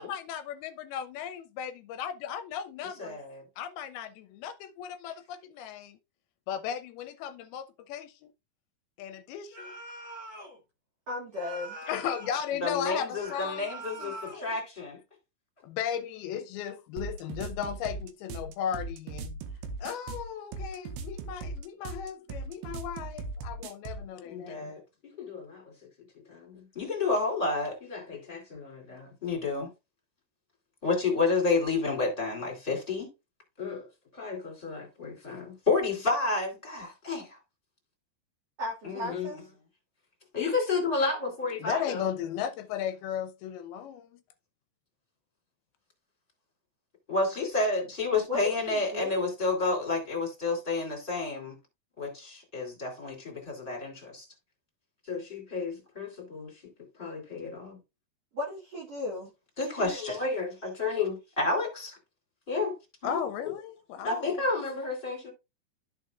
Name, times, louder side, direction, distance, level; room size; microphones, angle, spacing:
voice 1, 0.0-3.2 3.6-6.0 6.5-8.3 9.0-9.7 11.9-13.7 14.0-14.5 15.6-19.4 19.8-24.7 41.6-44.2 63.0-64.3, left 9 dB, 85° left, 2.4 m, -36 dB
voice 2, 3.0-3.4 12.6-15.0 24.2-25.6 26.3-29.7 30.8-33.1 33.6-33.9 34.1-37.3 38.8-39.3 40.3-42.0 47.1-51.5 52.0-54.2 55.1-56.5 57.0-57.8 59.6-62.0 62.5-62.7 63.0-63.2 64.0-65.3, left 3 dB, 15° left, 2.3 m, -30 dB
Scream NO - Man, 9.5-10.6 11.3-12.5 13.2-14.5, right 2 dB, 25° right, 0.5 m, -43 dB
voice 3, 11.1-11.8 38.6-39.5 48.3-49.2 58.3-59.3, left 2 dB, 60° right, 1.7 m, -35 dB
sound 1, 17.0-24.1, right 3 dB, 75° right, 2.5 m, -38 dB
13.0 x 4.7 x 2.5 m
omnidirectional pair, 4.6 m